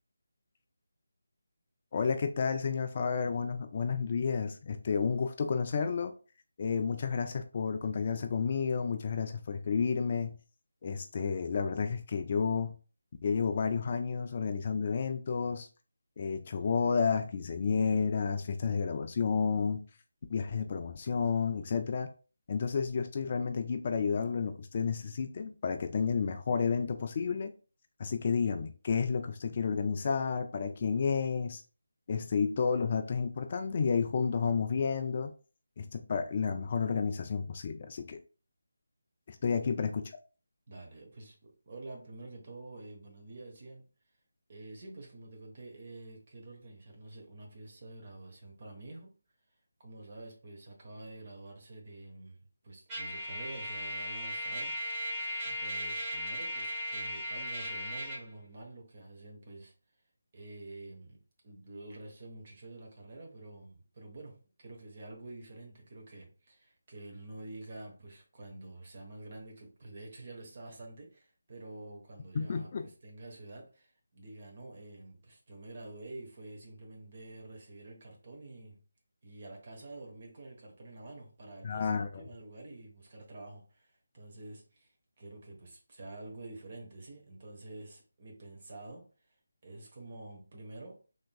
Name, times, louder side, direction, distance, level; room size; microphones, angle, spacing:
voice 1, 1.9-6.1 6.6-10.3 10.8-12.7 13.2-15.7 16.2-19.8 20.3-22.1 22.5-27.5 28.0-31.6 32.1-35.3 35.8-38.2 39.3-40.0 72.3-72.9 81.6-82.2, left 5 dB, 35° left, 0.3 m, -31 dB
voice 2, 39.4-39.8 40.7-43.8 44.5-49.1 49.8-59.7 60.3-78.8 79.2-89.1 89.6-91.0, right 2 dB, 40° right, 1.1 m, -48 dB
Trumpet, 52.9-58.2, equal, 20° right, 1.6 m, -37 dB
3.4 x 2.9 x 2.3 m
figure-of-eight pair, 160°, 0 cm